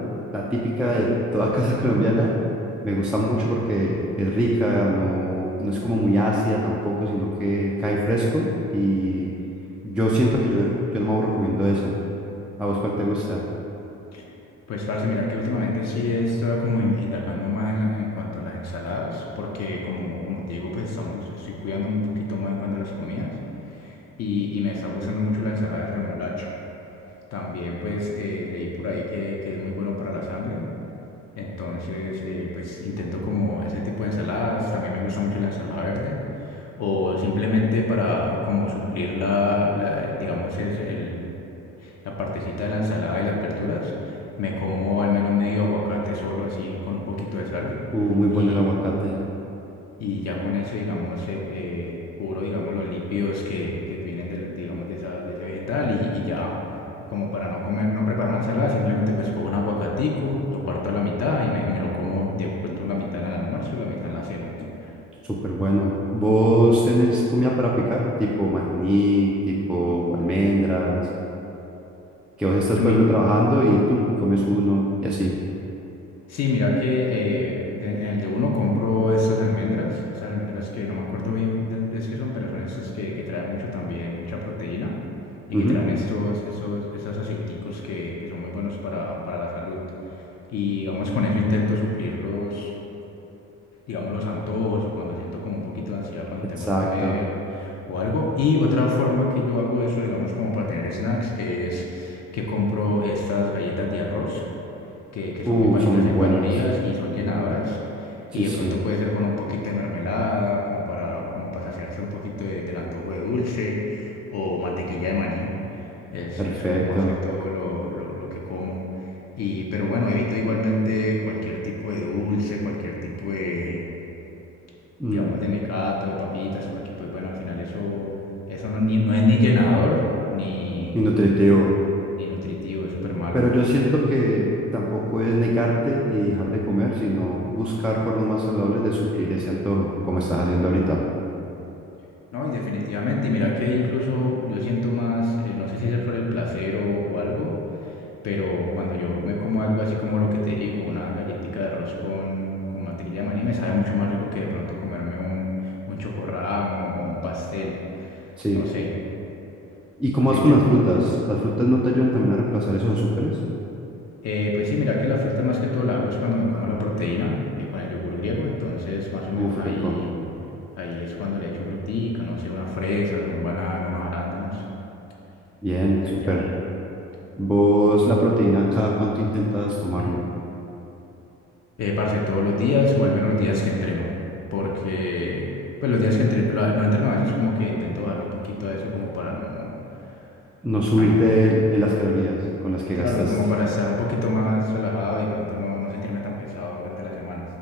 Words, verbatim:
la típica de toda casa colombiana. Me gusta mucho porque es rica, no, no es como muy ácida tampoco, sino que cae fresco y yo siento que yo, yo no me recomiendo eso. ¿A vos cuál te gusta? Pues parce, mira que últimamente sí he estado como indagando más en, en cuanto a las ensaladas, porque como, como te digo, pues estamos, estoy cuidando un poquito más en cuanto a las comidas y, y me está gustando mucho la ensalada de remolacha. También pues eh, leí por ahí que, que es muy bueno para la sangre, entonces eh, pues intento como ese tipo de ensaladas. También me gusta mucho la ensalada verde, o simplemente para como suplir la, la digamos el, el, la partecita de la ensalada y las verduras. Me como al menos medio aguacate solo así con un poquito de sal. Uh, muy bueno el aguacate. Y ya con eso, digamos, eh, cubro, digamos, los lípidos que, que vienen de, digamos, de, esa, de ese vegetal y, y ya, como para no comer, no preparar una ensalada, simplemente pues cojo un aguacatico, lo parto a la mitad y me, me lo como de vuelta la mitad en el almuerzo y la mitad en la cena. Súper bueno. ¿Vos tenés comida para picar? Tipo maní, tipo almendras, que vos estás pues, trabajando y tú comes uno y así. Sí, mira que eh, en el de uno compro estas almendras, esas almendras que no me acuerdo bien de, de qué son, pero son estas que, que traen mucho también, mucha proteína y que uh -huh. traen estos, estos, estos aceiticos que son muy buenos para, para la salud. Y digamos con eso intento suplir los, digamos, los antojos cuando siento como un poquito de ansiedad cuando tengo que comer o algo. Y otra forma que yo hago eso, digamos, como para tener snacks, es que compro estas galletas de arroz que, que son uh, muy buenas y son llenadoras sí, y de pronto sí. puede ser con un poquito de mermelada como para, como para saciarse un poquito de, del antojo de dulce o mantequilla de maní. Es perfecto todo lo, lo, lo que como y, pero bueno, evito igualmente cualquier tipo de dulce, cualquier tipo de digamos de mecato, papitas, porque pues bueno, al final eso, eso no, ni, no es ni llenador ni, ni nutritivo. Pero yo siento que tampoco es negarte y dejar de comer, sino buscar formas más saludables de suplir ese antojo, como estás haciendo ahorita. No, y definitivamente, mira que incluso yo siento más, eh, no sé si es por el placer o, o algo, pero cuando yo me como algo así como lo que te digo, una galletita de arroz con, con mantequilla de maní, me sabe mucho más rico que de pronto comerme un, un chocorramo o un pastel, sí. no sé. ¿Y cómo vas con las frutas? ¿Las frutas no te ayudan también a reemplazar esos azúcares? Eh, pues sí, mira que la fruta más que todo la hago es cuando me como la proteína eh, con el yogur griego, entonces más o menos Uf, ahí, ahí es cuando le echo frutica, no sé, una fresa, un banano, unos arándanos. Bien, súper. ¿Vos la proteína cada cuánto intentas tomarlo? Eh, parce, todos los días o al menos los días que entreno, porque pues los días que entreno, no entreno a veces como que intento dar un poquito de eso como para no no subirte de las calorías con las que gastas. Claro, como para estar un poquito más relajado y no, no sentirme tan pesado durante la semana.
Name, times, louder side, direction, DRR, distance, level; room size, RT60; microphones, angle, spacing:
voice 1, 0.3-2.3 2.8-9.3 9.8-11.9 12.6-13.4 47.9-49.2 65.3-71.1 72.4-75.3 85.5-85.8 96.6-97.1 105.4-106.5 108.3-108.8 116.4-117.1 125.0-125.3 130.9-131.7 133.3-141.0 158.4-158.6 160.0-163.4 169.4-170.0 170.3-170.4 175.6-176.0 176.3-176.4 177.4-180.2 190.6-192.4 192.6-193.3, equal, 5° right, -5 dB, 0.4 m, -21 dB
voice 2, 14.7-23.4 23.6-26.5 27.3-30.7 31.4-41.2 41.8-47.8 48.3-48.6 50.0-56.7 57.1-64.9 72.8-73.0 76.3-84.9 85.5-89.8 90.1-92.7 93.9-104.5 105.1-115.5 115.7-123.9 125.1-128.2 128.5-131.0 132.2-133.4 142.3-158.9 160.2-160.5 164.2-170.1 170.8-174.6 175.9-176.4 180.0-180.1 181.8-184.1 184.5-185.5 185.8-189.7 190.1-190.2 191.0-191.2 193.0-197.4, left 2 dB, 60° left, -2 dB, 0.5 m, -26 dB
3.4 x 2.6 x 4.1 m, 3.0 s
cardioid pair, 90°, 30 cm